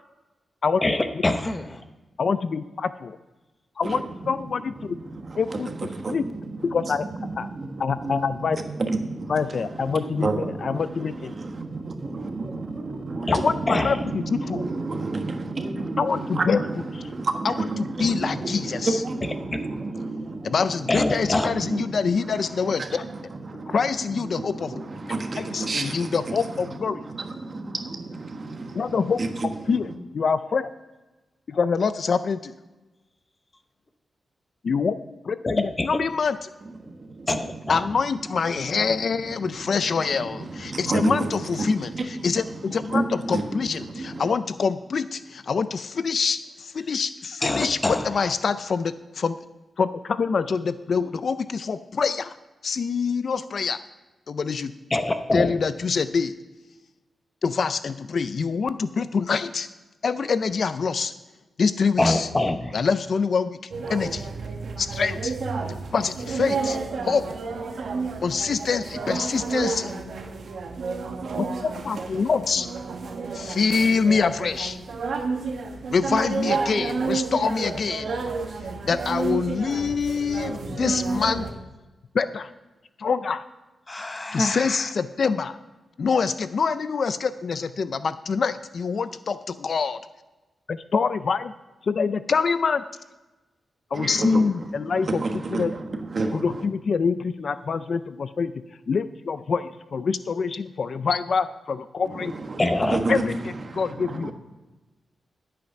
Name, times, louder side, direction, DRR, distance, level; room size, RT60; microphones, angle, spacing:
voice 1, 0.8-1.8 13.3-13.4 13.7-14.0 19.5-19.7 20.9-21.5 35.5-36.0 37.3-37.8 47.4-48.3 54.9-55.5 62.0-62.8 83.9-84.9 102.6-103.0, left 2 dB, 20° left, 8 dB, 0.7 m, -25 dB
voice 2, 2.2-3.2 3.8-5.0 5.4-5.7 6.1-6.3 6.6-7.1 7.4-7.5 7.8-8.6 9.3-11.4 13.3-14.7 16.0-16.6 16.9-17.1 17.4-19.0 20.4-23.0 23.7-24.8 25.1-27.0 28.7-29.2 29.7-30.7 31.5-32.5 34.6-35.0 35.2-36.5 37.7-49.4 49.8-52.3 52.6-53.8 54.3-54.7 55.3-56.3 57.4-59.7 60.0-61.1 61.6-62.3 62.7-63.6 63.9-64.3 64.8-65.3 65.7-66.8 67.0-67.3 68.2-69.9 71.3-72.7 73.3-74.8 75.9-78.3 78.8-81.5 82.1-82.5 83.0-83.4 84.3-85.6 86.0-90.0 90.7-91.5 91.8-92.8 93.9-95.7 96.3-98.5 98.9-102.3 103.1-104.3, left 5 dB, 50° left, 13 dB, 0.4 m, -25 dB
voice 3, 4.8-6.3 6.6-6.7 7.2-8.1 8.5-16.7 17.0-20.5 21.3-22.3 22.8-23.7 24.3-26.4 27.1-29.3 29.9-30.0 36.8-37.3 38.6-38.9 39.5-39.8 40.1-41.3 41.6-42.3 42.9-43.6 43.9-44.3 93.9-94.4 94.9-96.6 102.1-103.2 103.7-104.3, right 3 dB, 35° right, 5 dB, 1.2 m, -31 dB
sound 1, 63.7-81.5, right 4 dB, 60° right, 1.3 m, -30 dB
11.5 x 8.5 x 5.7 m, 1.1 s
wide cardioid pair, 170°, 0 cm